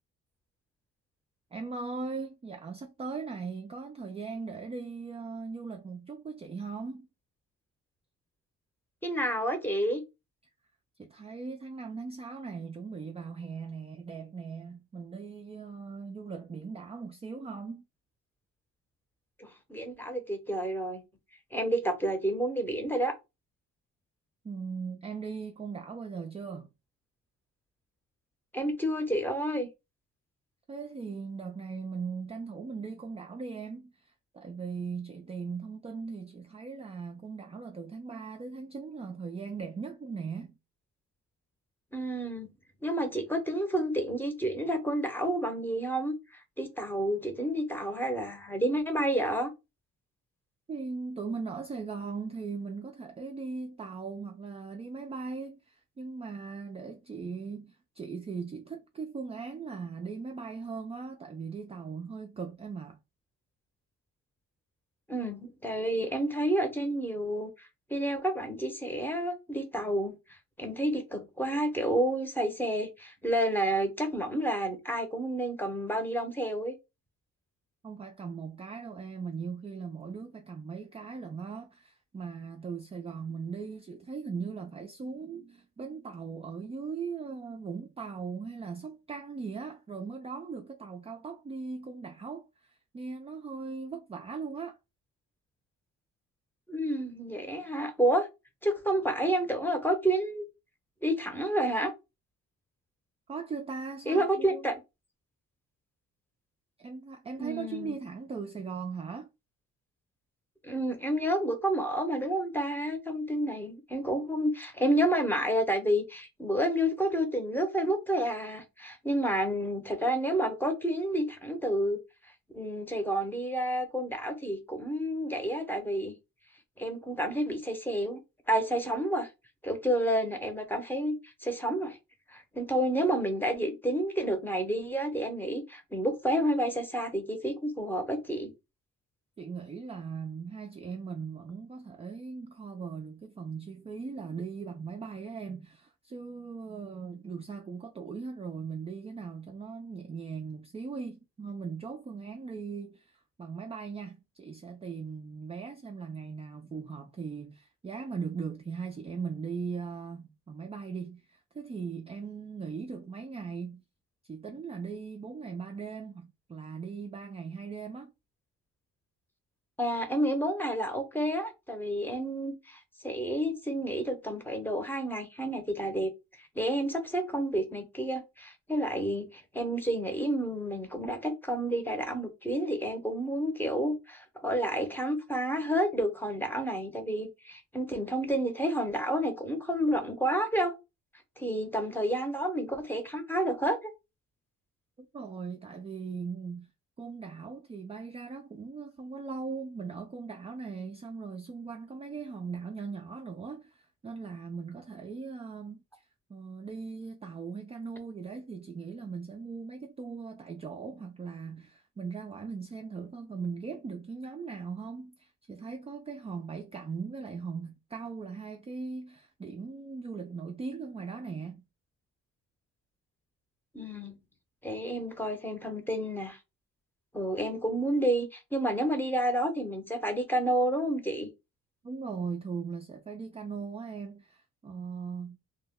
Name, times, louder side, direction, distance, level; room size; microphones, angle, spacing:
voice 1, 1.5-7.1 11.0-17.8 24.4-26.7 30.7-40.6 50.7-63.0 77.8-94.8 103.3-104.7 106.8-109.3 139.4-163.8 164.2-168.1 195.0-196.7 197.0-206.0 206.3-221.6 231.8-235.4, right 5 dB, 20° right, 0.3 m, -39 dB
voice 2, 9.0-10.0 19.4-21.0 21.5-23.1 28.5-29.7 41.9-42.5 42.8-49.5 65.1-70.2 70.6-76.7 96.7-98.3 98.6-100.4 101.0-101.9 104.1-104.7 107.4-108.0 110.6-122.0 122.5-126.1 126.8-128.2 128.5-129.3 129.6-132.0 132.3-138.5 169.8-176.1 176.4-190.7 191.4-193.9 223.7-224.2 224.6-226.4 227.1-231.3, right 1 dB, 5° left, 0.7 m, -30 dB
2.1 x 2.1 x 3.6 m
cardioid pair, 90°, 30 cm